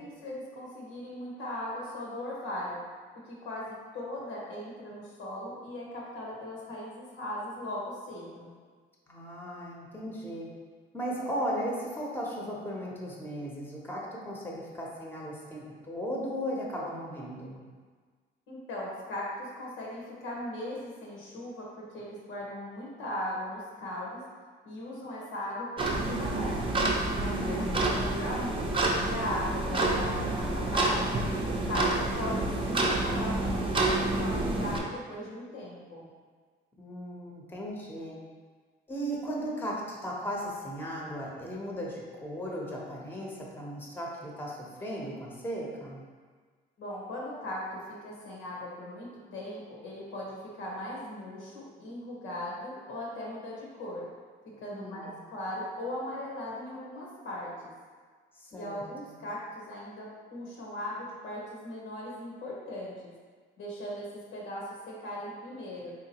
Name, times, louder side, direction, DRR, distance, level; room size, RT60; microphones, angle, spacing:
voice 1, 0.0-2.8 3.2-8.5 18.5-24.2 24.6-26.6 27.2-31.0 31.5-31.9 32.2-36.1 46.8-54.1 54.4-57.7 58.5-63.1 63.6-65.9, left 1 dB, 90° left, -4 dB, 0.9 m, -38 dB
voice 2, 9.1-10.5 10.9-17.6 27.3-28.1 36.8-38.2 38.9-46.0 54.7-55.2 58.4-59.2, equal, 10° left, -3 dB, 0.7 m, -36 dB
sound 1, 25.8-34.8, right 2 dB, 25° right, 0.6 m, -28 dB
3.6 x 2.8 x 2.8 m, 1.5 s
cardioid pair, 90°, 20 cm